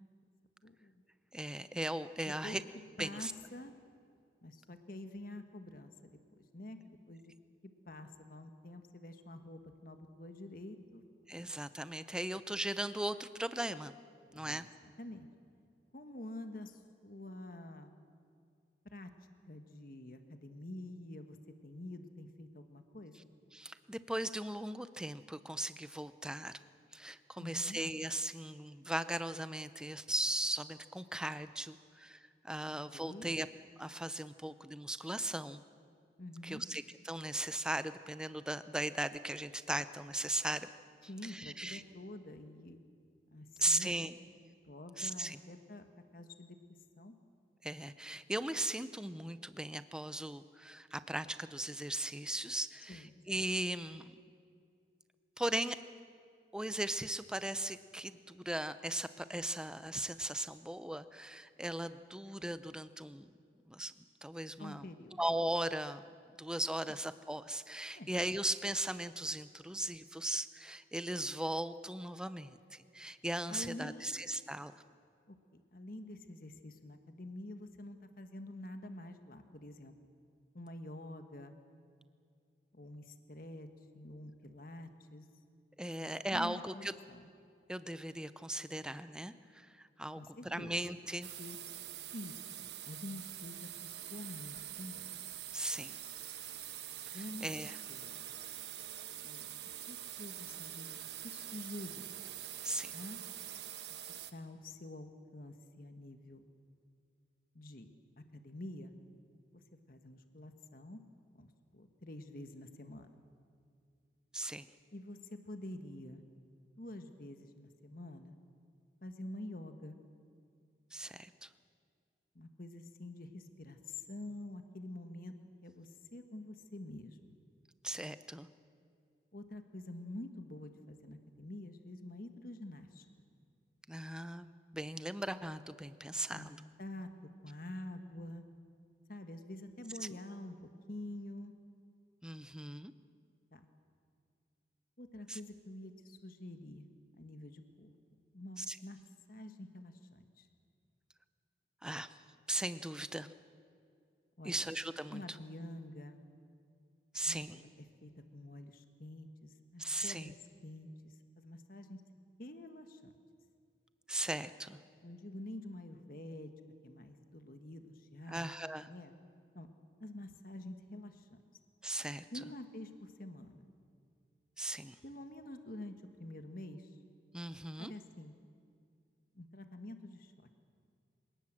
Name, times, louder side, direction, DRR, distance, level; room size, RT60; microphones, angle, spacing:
voice 1, 0.6-1.0 2.2-2.6 3.0-3.7 4.4-5.9 6.4-7.3 7.9-11.0 11.3-11.6 14.3-15.3 15.9-18.0 18.9-19.1 19.5-21.4 21.6-23.1 27.4-27.8 32.7-33.3 36.2-36.6 41.1-42.8 43.3-43.9 44.7-45.8 46.1-46.6 47.0-47.2 52.9-53.2 64.6-65.2 67.9-68.1 73.5-74.2 75.3-79.9 80.5-81.5 82.7-83.7 83.9-85.2 86.0-87.3 90.2-90.7 91.4-91.6 92.1-95.1 97.1-97.5 97.9-98.1 99.2-99.5 99.9-100.9 101.2-102.1 102.9-103.2 104.3-106.5 107.5-107.9 108.2-108.9 109.5-109.6 109.9-111.0 111.3-111.5 111.7-113.1 114.9-116.2 116.8-118.3 119.0-120.0 122.3-125.3 125.6-127.4 129.3-133.0 136.3-136.5 136.8-137.1 137.4-138.4 139.1-140.6 140.9-141.5 143.5-143.7 145.0-146.9 147.1-147.9 148.3-149.0 149.3-150.5 154.4-154.7 155.1-156.2 157.2-160.3 160.6-162.0 162.4-163.1 165.0-166.5 166.8-168.5 168.8-169.1 169.5-169.7 170.0-171.4 172.3-173.6 175.0-176.9 177.8-178.3 179.3-180.3, left 1 dB, 50° left, 7 dB, 1.4 m, -48 dB
voice 2, 1.3-2.6 3.0-3.3 11.3-13.9 14.3-14.7 23.5-26.5 26.9-33.5 33.8-35.6 36.4-40.7 41.2-41.8 43.6-44.1 45.0-45.4 47.6-54.1 55.4-55.8 56.5-63.3 63.6-63.9 64.2-64.9 65.2-66.0 66.4-74.7 85.8-86.9 87.7-91.3 95.5-96.0 97.1-97.8 102.6-102.9 114.3-114.7 120.9-121.5 127.8-128.5 133.9-136.6 140.0-140.1 142.2-142.9 145.3-145.4 148.6-148.8 151.8-152.1 152.5-153.3 154.4-155.2 157.1-157.6 159.8-160.3 164.1-164.8 168.3-168.9 171.8-172.4 174.6-175.0 177.3-177.9, right 1 dB, 5° right, 12 dB, 0.6 m, -38 dB
sound 1, 91.2-104.3, right 11 dB, 70° right, 1.3 m, -45 dB
26.5 x 18.5 x 7.7 m, 2.3 s
head